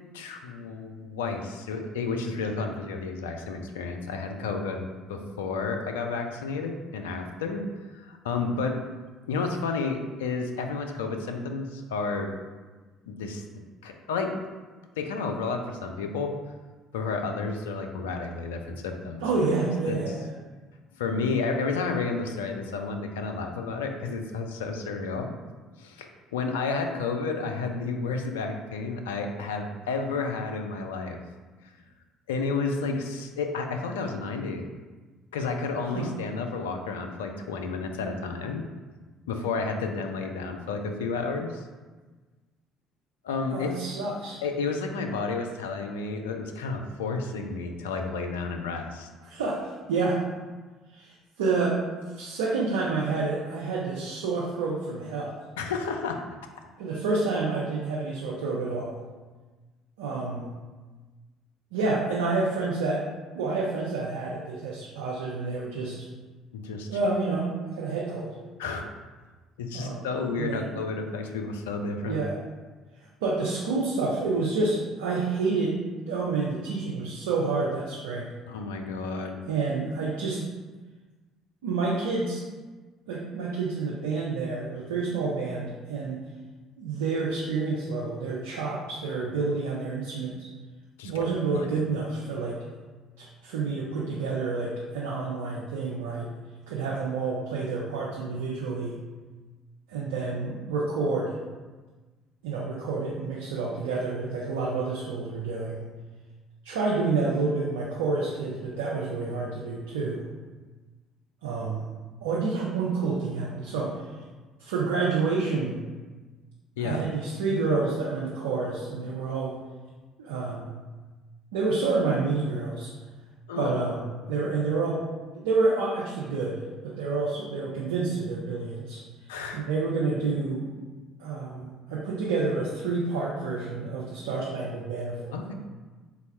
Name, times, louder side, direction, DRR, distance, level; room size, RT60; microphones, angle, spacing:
voice 1, 0.1-7.6 7.9-8.8 9.3-12.3 13.1-13.4 13.8-14.3 15.0-16.3 16.9-19.2 19.9-20.1 21.0-25.3 25.8-31.2 32.3-34.6 35.3-38.6 39.3-41.7 43.2-43.7 44.4-49.1 55.6-56.2 66.5-66.9 68.6-68.9 69.6-72.2 78.5-79.4 91.0-91.1 91.5-91.6 116.8-117.0 123.5-123.7 129.3-129.6 135.3-135.5, left 4 dB, 75° left, 4 dB, 0.4 m, -31 dB
voice 2, 19.2-20.2 35.9-36.1 43.5-44.4 49.3-50.2 50.9-51.8 52.1-55.4 56.8-59.0 60.0-60.5 61.7-63.0 63.3-66.1 66.9-68.4 69.7-70.0 70.4-70.7 72.1-72.4 73.2-75.8 76.1-78.3 79.4-80.4 81.6-82.4 83.1-86.2 86.8-90.5 91.0-92.6 93.2-96.3 96.7-99.0 99.9-101.4 102.4-105.8 106.6-110.2 111.4-111.9 112.2-114.1 114.6-115.8 116.8-119.6 120.2-120.7 121.5-122.9 123.5-125.0 125.3-129.0 129.3-130.7 131.2-135.4, right 3 dB, 70° right, -4 dB, 0.5 m, -29 dB
4.1 x 2.3 x 4.3 m, 1.3 s
figure-of-eight pair, 55°, 0 cm